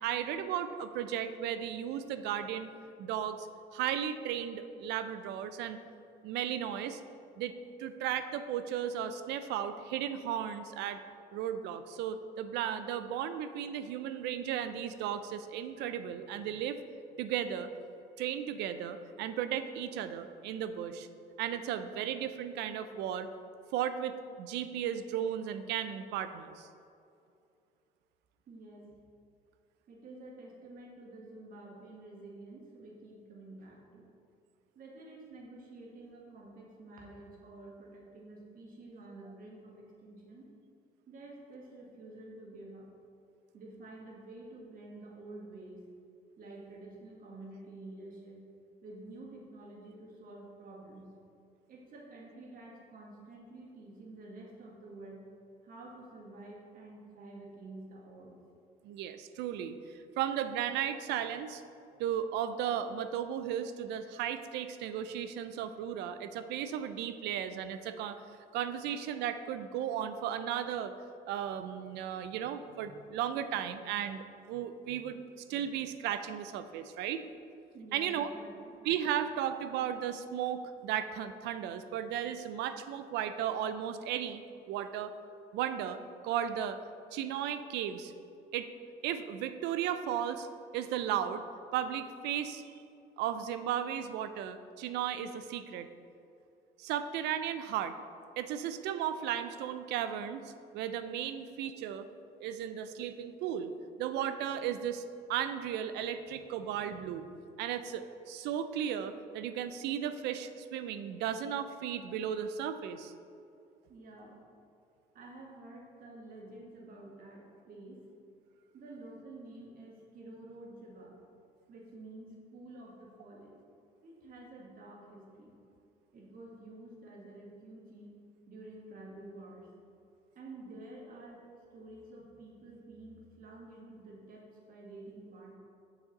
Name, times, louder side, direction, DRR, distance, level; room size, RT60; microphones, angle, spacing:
voice 1, 0.0-2.7 3.0-3.5 3.7-5.8 6.2-7.0 7.4-11.0 11.3-16.8 17.2-17.7 18.2-21.1 21.4-23.3 23.7-26.7 58.8-59.8 60.2-61.6 62.0-68.2 68.5-70.9 71.3-75.2 75.5-77.2 77.9-78.3 78.8-84.4 84.7-85.2 85.5-86.8 87.1-88.1 88.5-88.7 89.0-90.5 90.7-91.5 91.7-92.7 93.2-95.9 96.8-97.9 98.4-102.1 102.4-103.7 104.0-105.0 105.3-107.3 107.6-113.1, right 9 dB, 85° right, 10 dB, 0.4 m, -35 dB
voice 2, 28.5-28.9 29.9-34.1 34.7-40.5 41.1-42.9 43.5-45.8 46.4-48.4 48.8-51.1 51.7-55.2 55.6-58.3 77.7-78.8 113.9-114.4 115.1-118.0 118.7-121.1 121.7-123.6 124.0-125.6 126.1-128.1 128.5-129.7 130.3-131.4 131.7-135.6, right 2 dB, 55° right, -2 dB, 1.6 m, -50 dB
6.4 x 6.2 x 4.0 m, 2.5 s
cardioid pair, 110°, 17 cm